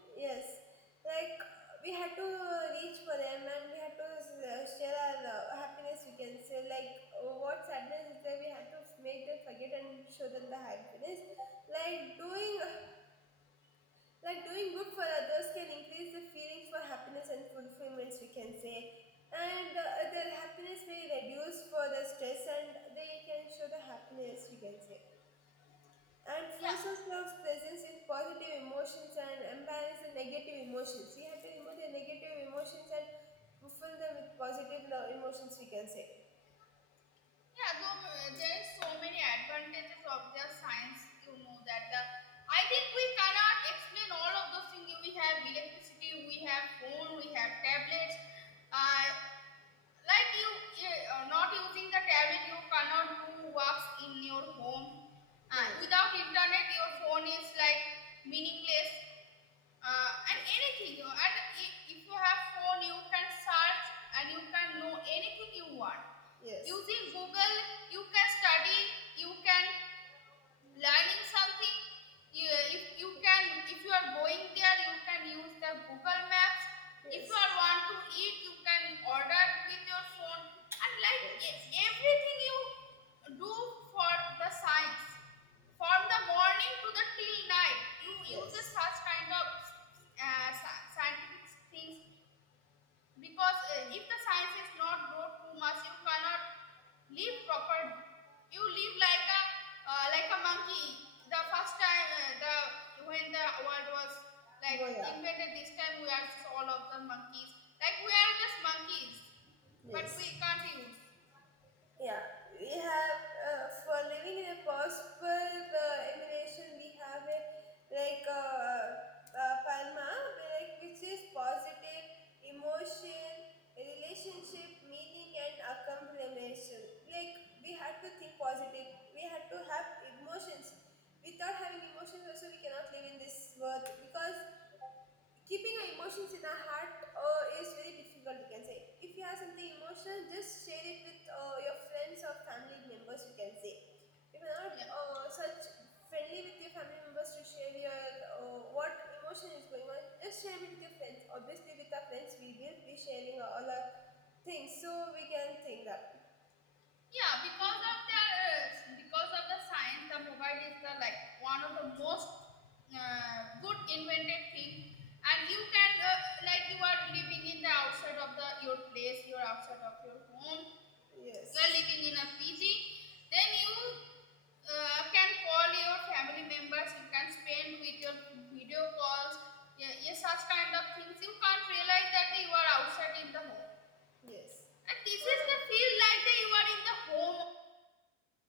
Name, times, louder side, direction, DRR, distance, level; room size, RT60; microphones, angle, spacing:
voice 1, 0.1-12.9 14.2-18.8 19.3-25.0 26.2-33.1 33.6-36.1 41.3-41.4 55.5-55.8 60.3-60.4 66.4-66.7 70.1-70.8 77.0-77.3 80.7-80.8 81.2-81.4 88.3-88.7 93.8-93.9 97.3-97.4 98.3-98.4 101.2-101.5 104.5-105.1 109.5-110.7 111.3-111.5 112.0-119.0 119.3-122.1 122.4-123.4 123.8-130.7 131.2-134.4 134.8-134.9 135.5-143.8 144.3-153.8 154.4-156.0 157.6-157.7 171.1-171.5 184.2-184.5 185.2-185.5, equal, 5° right, 2 dB, 0.7 m, -43 dB
voice 2, 37.6-40.9 41.3-42.0 42.5-45.6 46.0-49.1 50.0-54.9 55.5-57.8 58.2-58.9 59.8-61.7 62.1-63.8 64.1-66.0 66.7-67.6 67.9-68.9 69.2-69.7 70.8-71.8 72.3-76.5 77.1-80.4 80.8-82.7 83.2-84.9 85.8-89.5 90.2-91.2 91.7-91.9 93.2-96.4 97.1-97.9 98.5-99.5 99.8-101.0 101.3-102.7 103.0-104.1 104.6-104.8 105.0-107.5 107.8-109.1 109.9-110.9 144.8-144.9 157.1-161.1 161.4-162.2 162.9-170.6 171.5-174.0 174.6-179.3 179.8-183.6 184.9-187.4, left 7 dB, 70° left, 4 dB, 0.9 m, -34 dB
7.7 x 3.9 x 4.7 m, 1.2 s
hypercardioid pair, 100°, 36 cm